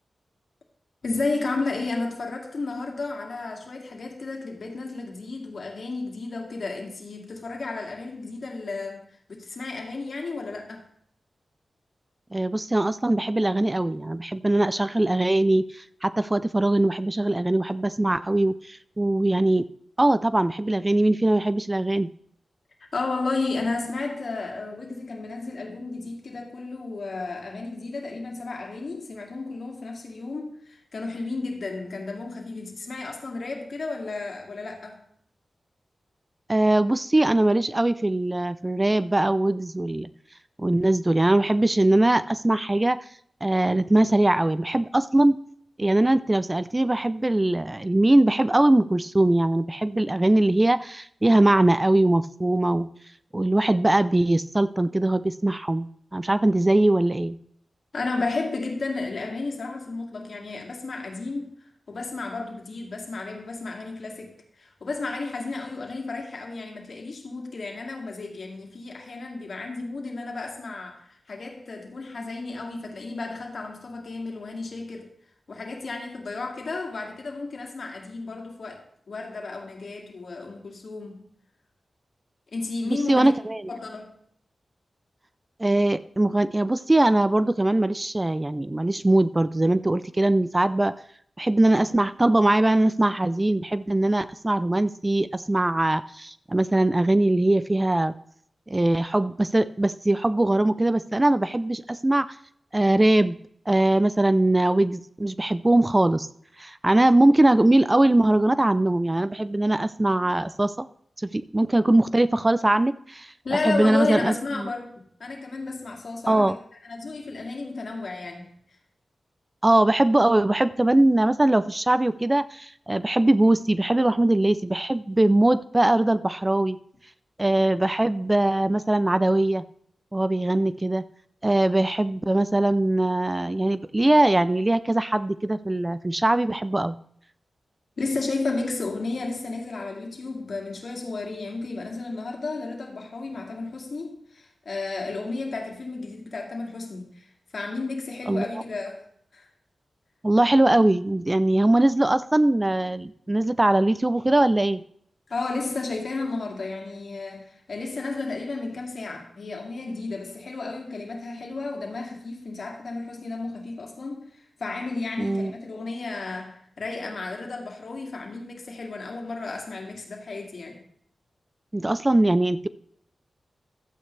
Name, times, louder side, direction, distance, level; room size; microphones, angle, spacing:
voice 1, 1.0-9.0 9.3-10.9 22.9-35.0 57.9-75.1 75.5-78.8 79.1-81.3 82.5-83.4 83.7-84.1 113.4-116.5 116.8-118.5 138.0-147.3 147.5-149.0 149.3-149.5 155.3-170.9, left 3 dB, 65° left, 2.4 m, -32 dB
voice 2, 12.3-19.7 20.0-22.1 36.5-40.1 40.6-43.0 43.4-45.4 45.8-52.9 53.3-57.4 83.1-83.7 85.6-90.9 91.4-98.1 98.7-102.3 102.7-103.4 103.7-106.3 106.6-110.9 111.3-114.7 116.3-116.6 119.6-126.8 127.4-129.6 130.1-131.0 131.4-136.9 148.3-148.5 150.2-154.8 165.2-165.5 171.7-172.7, right 1 dB, 25° right, 0.4 m, -21 dB
13.0 x 8.6 x 3.3 m
cardioid pair, 55°, 0 cm